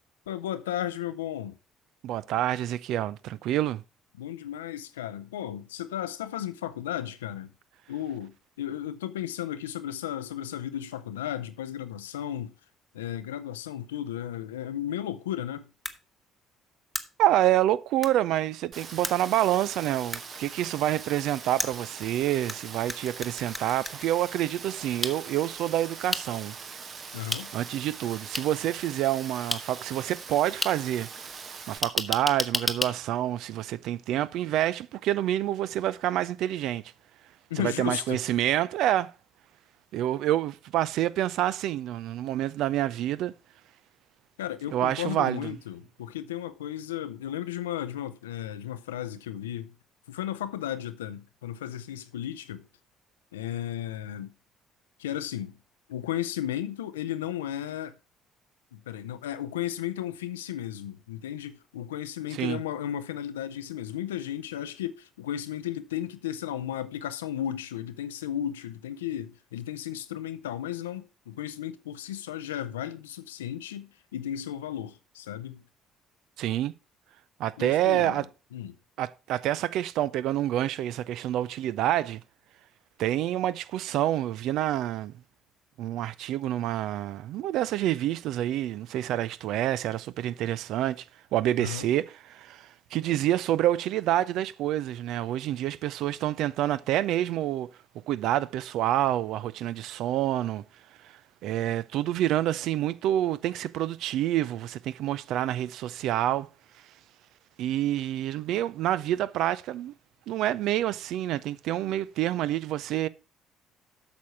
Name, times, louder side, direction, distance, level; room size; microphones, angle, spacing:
voice 1, 0.3-1.6 4.2-7.5 7.9-12.5 12.9-15.7 27.1-27.5 37.5-38.2 44.4-49.7 50.1-52.6 53.3-54.3 55.0-55.6 55.9-58.0 58.7-75.6 77.6-78.3 78.5-78.8 91.6-91.9, left 11 dB, 80° left, 0.5 m, -34 dB
voice 2, 2.0-3.8 17.2-26.6 27.5-31.1 31.7-36.8 37.6-39.1 39.9-43.3 44.7-45.5 62.3-62.6 76.4-76.7 77.4-78.2 79.0-82.2 83.0-85.1 85.8-91.0 91.3-97.7 98.1-100.6 101.0-106.5 107.6-109.9 110.3-113.1, right 13 dB, 60° right, 0.4 m, -27 dB
sound 1, 15.9-16.0 17.0-17.1 18.0-18.1 19.0-19.1 20.1-20.2 21.6-22.6 22.9-24.1 25.0-25.1 26.1-26.2 27.3-27.4 28.3-28.4 29.5-29.6 30.6-30.7 31.8-32.9, left 1 dB, 5° left, 1.1 m, -30 dB
Rain, 18.7-31.8, right 5 dB, 45° right, 1.1 m, -42 dB
8.4 x 6.2 x 4.7 m
figure-of-eight pair, 50°, 0 cm